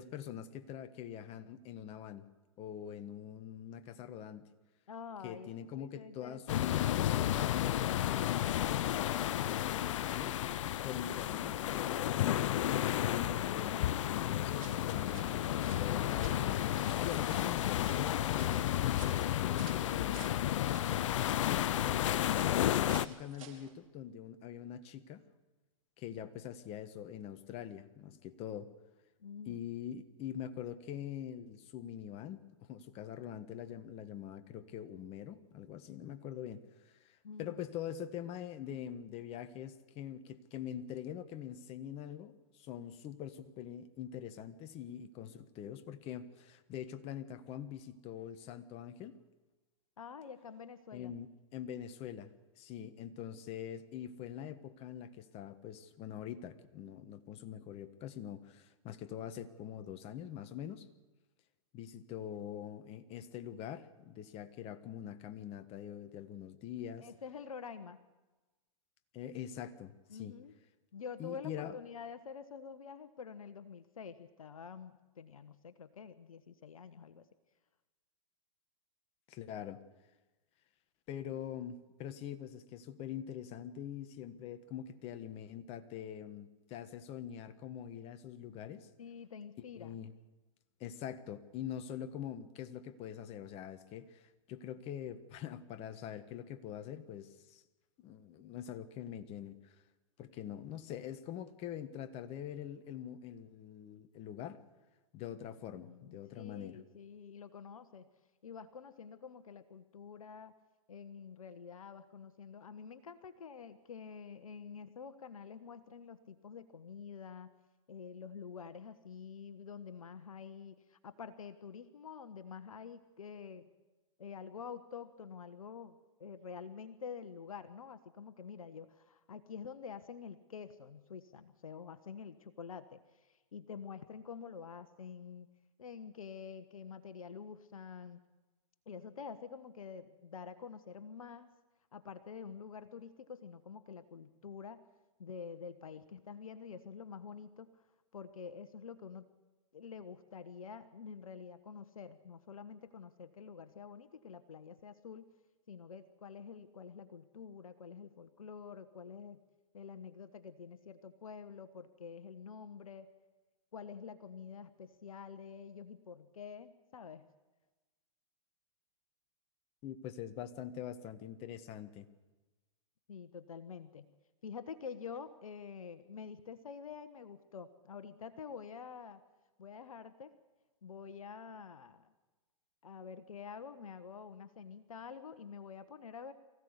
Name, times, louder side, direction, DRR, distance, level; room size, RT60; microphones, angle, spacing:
voice 1, 0.0-2.3 2.6-4.5 5.2-10.4 10.8-21.1 21.8-25.3 26.0-28.7 29.5-49.2 50.9-52.3 52.6-60.9 61.7-67.1 69.1-70.3 71.2-71.8 79.3-79.8 81.1-88.9 89.8-90.1 90.8-97.6 98.0-99.7 100.2-104.6 105.1-106.8 169.8-172.1, left 10 dB, 35° left, 10 dB, 1.4 m, -44 dB
voice 2, 4.9-5.5 5.8-6.7 29.2-29.6 37.2-37.6 50.0-51.1 67.0-68.0 70.1-70.5 70.9-77.2 89.0-90.0 105.7-108.1 108.4-110.5 110.9-117.5 117.9-123.7 124.2-135.5 135.8-138.2 138.9-141.5 141.9-144.8 145.2-147.7 148.1-149.3 149.7-155.3 155.7-159.4 159.7-163.1 163.7-167.2 173.1-174.1 174.4-179.2 179.6-180.3 180.8-182.1 182.8-186.3, left 6 dB, 80° left, 12 dB, 1.2 m, -48 dB
sound 1, 6.5-23.1, left 12 dB, 60° left, 0.7 m, -32 dB
sound 2, 14.4-23.7, right 7 dB, 70° right, 5.2 m, -54 dB
23.5 x 15.5 x 8.2 m, 1.2 s
hypercardioid pair, 115°, 18 cm